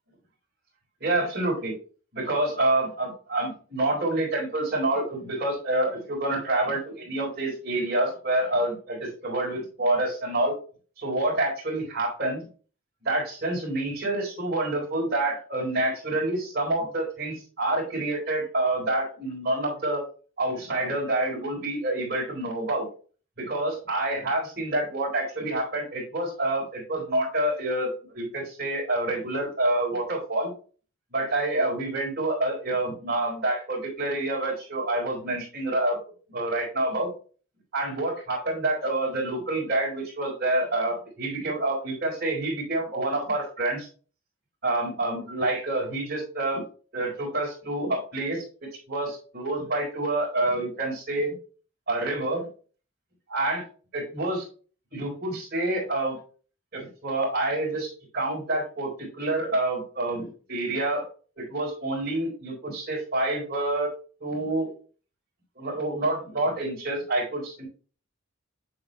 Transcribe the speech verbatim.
Yeah, absolutely. Because uh, uh, um, not only temples and all, because uh, if you're going to travel to any of these areas where uh, it is covered with forests and all, so what actually happens that since nature is so wonderful that uh, naturally some of the things are created uh, that none of the outsider guide won't be uh, able to know about. Because I have seen that what actually happened, it was uh, it was not a uh, you can say a regular uh, waterfall, but I uh, we went to uh, uh, uh, that particular area which I was mentioning uh, uh, right now about. And what happened that uh, the local guide which was there, uh, he became uh, you can say he became one of our friends. Um, um, like uh, he just uh, uh, took us to a place which was close by to a uh, you can say a river. And it was, you could say, uh, if uh, I just count that particular uh, uh, area, it was only, you could say, five uh, to no, not not inches, I could say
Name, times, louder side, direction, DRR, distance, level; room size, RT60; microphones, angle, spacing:
voice 1, 1.0-1.7 2.1-10.5 11.0-12.4 13.0-20.0 20.4-22.9 23.4-30.5 31.1-36.0 36.3-37.1 37.7-43.9 44.6-46.6 46.9-48.4 48.9-51.3 51.9-52.4 53.3-53.6 53.9-54.4 54.9-56.2 56.7-61.0 61.4-63.9 64.2-64.7 65.6-67.7, right 2 dB, 45° right, -3 dB, 4.2 m, -27 dB
9.2 x 7.4 x 2.3 m, 0.39 s
head